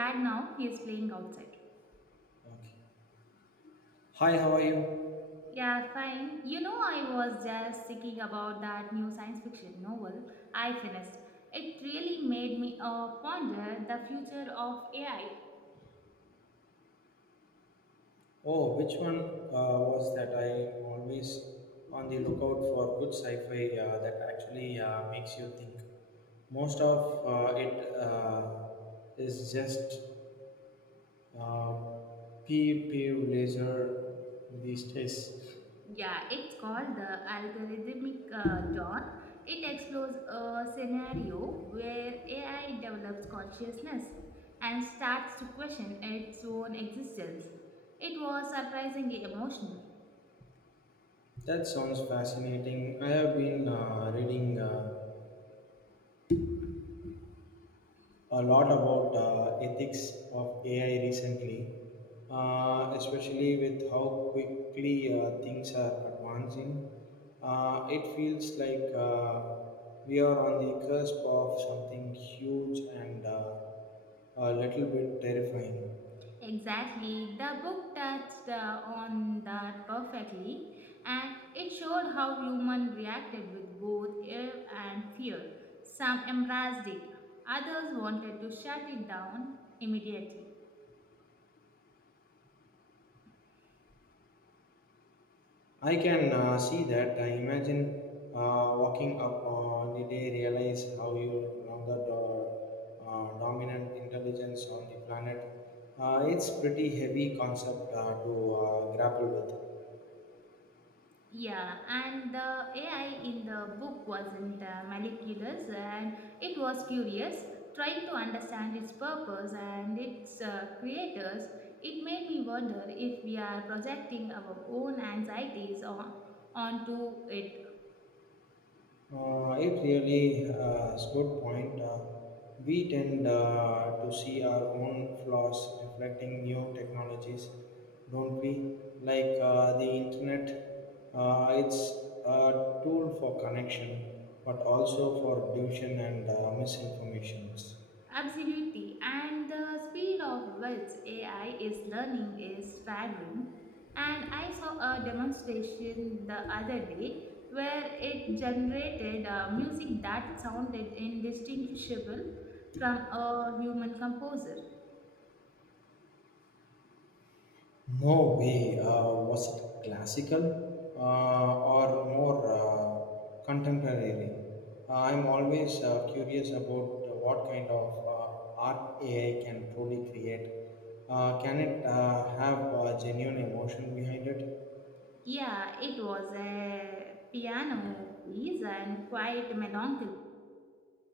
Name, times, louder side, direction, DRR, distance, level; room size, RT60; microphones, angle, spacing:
voice 1, 0.0-1.5 5.5-11.1 11.5-15.3 35.8-44.1 44.6-47.4 48.0-49.8 76.1-85.5 86.0-87.0 87.4-89.5 89.8-90.4 111.3-117.4 117.7-121.5 121.8-126.1 126.5-127.5 148.1-153.4 153.9-157.2 157.5-162.3 162.8-164.6 185.2-190.1, equal, 10° right, 5 dB, 0.7 m, -37 dB
voice 2, 4.2-4.9 18.4-21.4 21.9-25.7 26.5-28.6 29.2-29.8 31.3-31.8 32.5-33.9 34.5-35.3 38.4-38.8 41.1-41.2 51.5-54.9 56.3-56.7 58.3-61.6 62.3-64.5 64.8-66.8 67.4-69.5 70.1-73.5 74.4-75.8 95.8-97.9 98.3-102.5 103.0-105.4 106.0-109.4 129.1-132.1 132.6-135.7 136.0-137.5 138.1-138.6 139.0-140.4 141.1-141.9 142.2-144.0 144.4-147.7 156.4-156.5 167.9-169.5 169.8-170.5 170.9-173.0 173.5-174.3 174.9-180.4 181.1-184.3, left 2 dB, 50° left, 5 dB, 0.7 m, -31 dB
7.8 x 6.2 x 7.1 m, 2.2 s
head